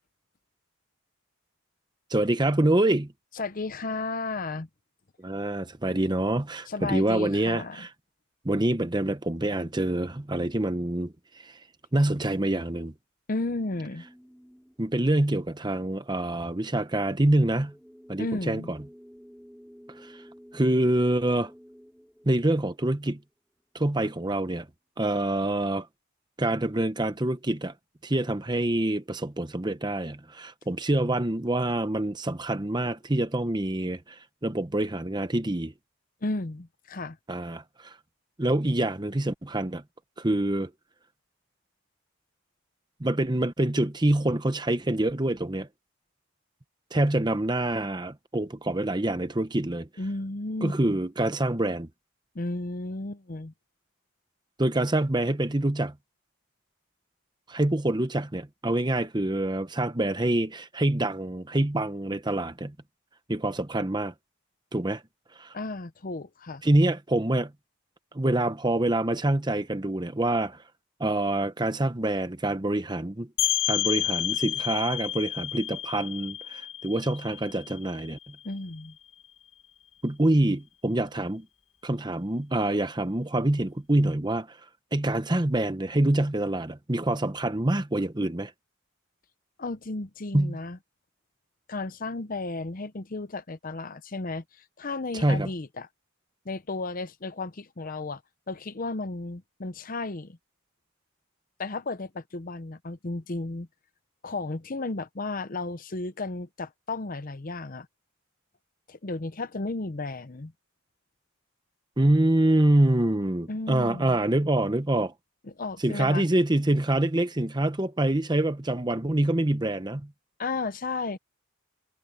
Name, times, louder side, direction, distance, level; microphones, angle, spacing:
voice 1, 2.1-3.1 5.2-7.9 8.4-11.1 11.4-11.6 11.9-12.9 14.8-17.7 18.1-18.8 20.0-20.2 20.5-21.5 22.3-23.2 23.7-24.7 25.0-25.9 26.4-27.7 28.0-35.7 37.3-37.9 38.4-39.8 40.2-40.7 43.0-45.7 46.9-49.9 50.6-51.9 54.6-55.9 57.5-62.7 63.3-64.1 64.7-65.0 65.4-65.5 66.6-67.5 68.1-70.6 71.0-73.3 73.7-78.4 80.0-81.5 81.8-84.6 84.9-88.5 90.3-90.6 95.1-95.5 112.0-115.1 115.8-120.1, right 1 dB, 20° right, 0.8 m, -26 dB
voice 2, 3.3-4.7 6.7-7.9 13.3-14.1 18.2-18.7 36.2-37.2 50.0-51.0 52.3-53.5 65.5-66.6 78.4-79.0 89.6-90.8 91.7-95.9 96.5-98.2 98.5-100.4 101.6-103.7 104.2-107.9 108.9-110.5 113.5-114.2 115.4-116.2 120.4-121.2, left 3 dB, 40° left, 0.7 m, -33 dB
sound 1, 13.4-23.2, equal, ahead, 4.3 m, -53 dB
sound 2, 73.4-78.9, left 12 dB, 60° left, 1.4 m, -30 dB
head